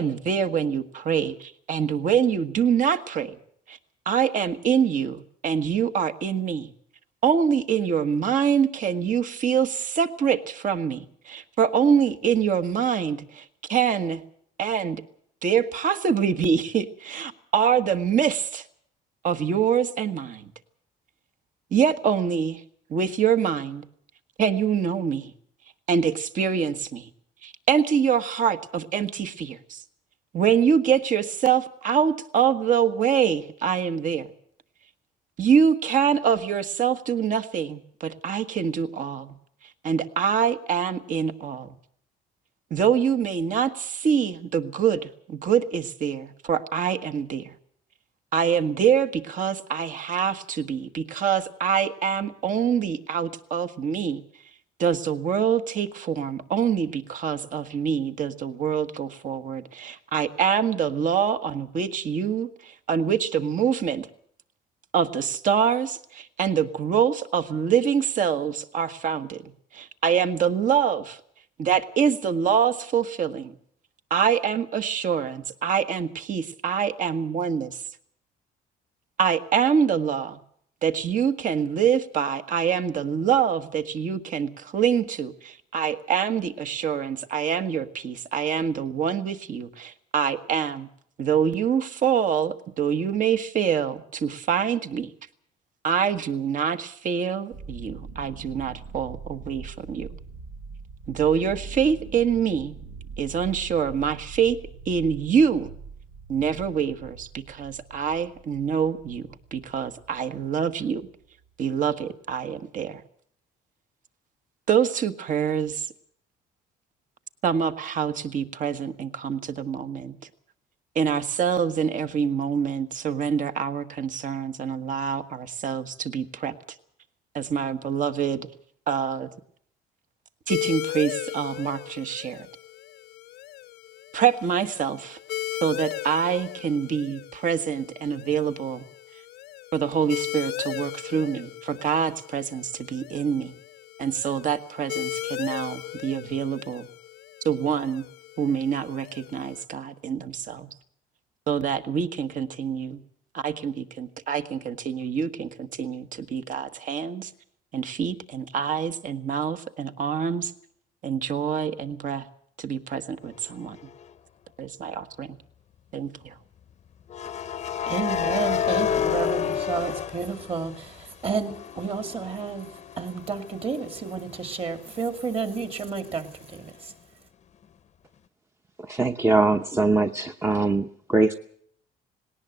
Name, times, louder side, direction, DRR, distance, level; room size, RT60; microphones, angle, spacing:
voice 1, 0.0-3.4 3.7-3.8 4.0-6.7 7.2-14.2 14.6-15.0 15.4-18.7 19.2-20.5 21.7-22.6 22.9-23.8 24.4-25.3 25.9-27.1 27.4-29.8 30.3-34.3 35.4-39.3 39.6-41.7 42.7-47.5 48.3-54.2 54.8-64.1 64.9-71.2 71.6-73.6 74.1-77.8 79.2-80.4 80.8-90.9 91.2-95.1 95.8-100.2 101.1-102.8 103.2-104.6 104.8-105.7 106.3-111.1 111.6-113.0 114.7-115.9 117.4-120.2 120.9-126.5 127.3-128.5 128.9-129.3 130.5-132.5 134.1-135.2 135.6-138.8 139.7-143.5 144.0-146.9 147.4-148.1 148.4-150.7 151.5-153.0 153.3-157.3 157.7-160.5 161.0-162.2 162.6-163.8 164.6-165.4 165.9-166.4, right 7 dB, 50° right, 10 dB, 1.4 m, -25 dB
sound 1, 97.5-111.5, right 4 dB, 80° right, 2.2 m, -43 dB
sound 2, 130.5-149.6, left 15 dB, 75° left, 0.8 m, -37 dB
sound 3, 163.8-164.0 167.1-171.0 171.4-175.0, left 8 dB, 40° left, 0.7 m, -29 dB
voice 2, 167.9-172.7 173.0-176.9, right 5 dB, 35° right, 8 dB, 2.5 m, -31 dB
voice 3, 178.8-181.3, right 3 dB, 15° right, 6 dB, 0.8 m, -22 dB
19.0 x 18.5 x 7.8 m, 0.64 s
cardioid pair, 110°, 17 cm